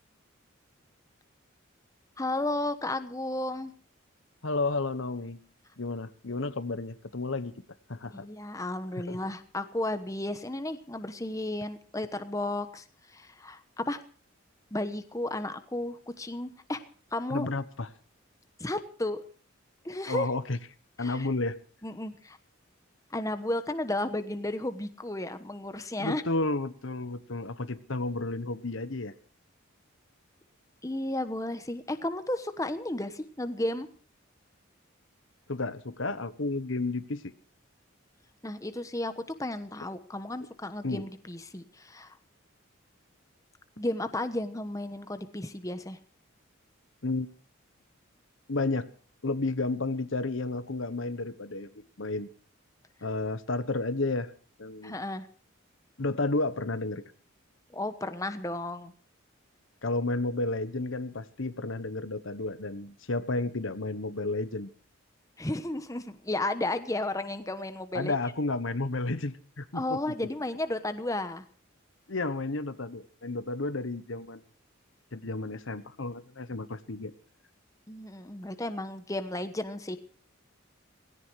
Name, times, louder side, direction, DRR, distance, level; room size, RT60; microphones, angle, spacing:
voice 1, 2.2-3.7 8.1-14.0 14.7-16.8 17.1-17.5 18.6-19.2 19.8-20.3 21.0-21.3 21.8-22.4 23.1-26.2 30.8-33.9 38.4-42.2 43.8-46.0 54.8-55.3 57.7-58.9 65.4-68.1 69.7-71.4 77.9-80.0, left 1 dB, 15° left, 9 dB, 1.1 m, -33 dB
voice 2, 4.4-5.4 5.8-7.5 7.9-8.3 9.1-9.2 17.3-17.9 20.1-20.6 21.0-21.6 26.0-29.1 35.5-37.3 40.8-41.0 47.0-47.3 48.5-48.9 49.2-51.7 52.0-52.3 53.0-54.3 54.6-54.9 56.0-57.0 59.8-64.7 67.9-70.0 72.1-74.4 75.1-77.1, left 2 dB, 65° left, 13 dB, 1.1 m, -32 dB
18.5 x 16.5 x 4.7 m, 0.42 s
head